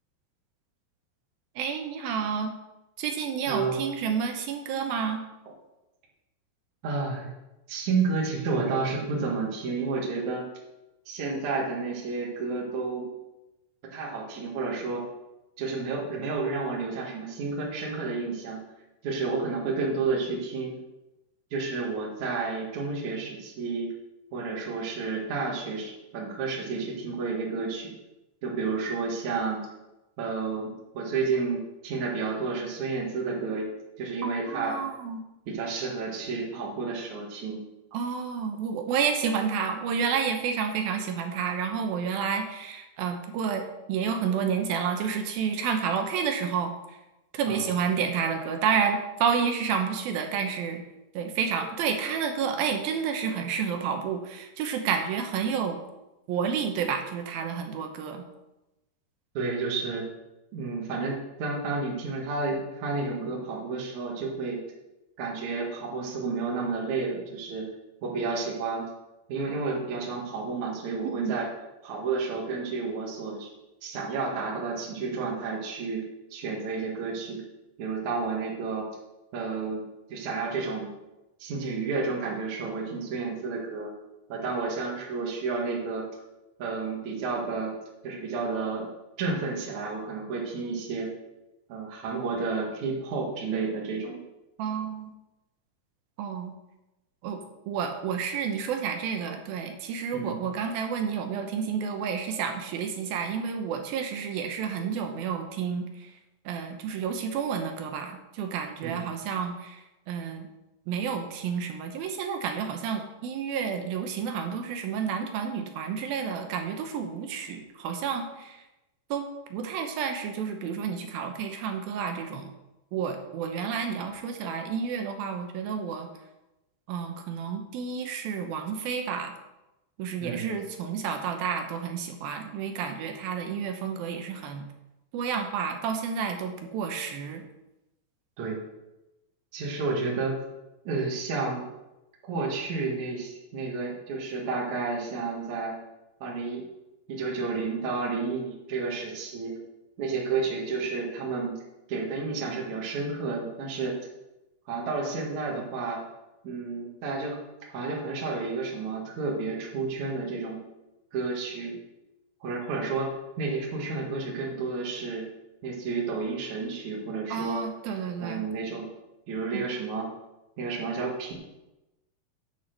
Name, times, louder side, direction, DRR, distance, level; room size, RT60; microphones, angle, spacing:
voice 1, 1.6-2.5 3.0-5.2 34.2-35.2 37.9-47.0 47.3-50.8 51.1-55.8 56.3-58.2 71.0-71.4 94.6-95.1 96.2-96.5 97.2-97.4 97.7-106.1 106.5-110.5 110.9-118.6 119.1-122.5 122.9-126.1 126.9-129.3 130.0-134.6 135.1-137.4 167.3-168.4 169.5-169.7, right 6 dB, 80° right, 4 dB, 2.8 m, -30 dB
voice 2, 3.5-3.8 6.8-7.3 7.7-10.5 11.1-13.1 13.8-15.0 15.6-18.6 19.0-20.8 21.5-23.9 24.3-27.9 28.4-29.7 30.2-33.7 34.0-34.8 35.5-37.6 47.5-47.7 59.3-60.1 60.5-64.6 65.2-67.7 68.0-68.9 69.3-71.5 71.8-73.5 73.8-76.0 76.3-77.4 77.8-78.9 79.3-79.8 80.1-80.9 81.4-83.9 84.3-86.1 86.6-87.8 88.0-88.9 89.2-91.1 91.7-94.2 100.1-100.4 108.8-109.1 130.2-130.5 138.4-138.6 139.5-140.4 140.8-141.6 142.2-145.8 146.2-146.7 147.1-149.6 150.0-151.6 151.9-153.9 154.7-156.0 156.4-157.4 157.7-160.6 161.1-161.8 162.4-165.3 165.6-167.6 168.2-168.9 169.3-170.1 170.6-171.3, right 4 dB, 55° right, -2 dB, 2.9 m, -31 dB
8.7 x 7.0 x 6.5 m, 0.97 s
omnidirectional pair, 4.2 m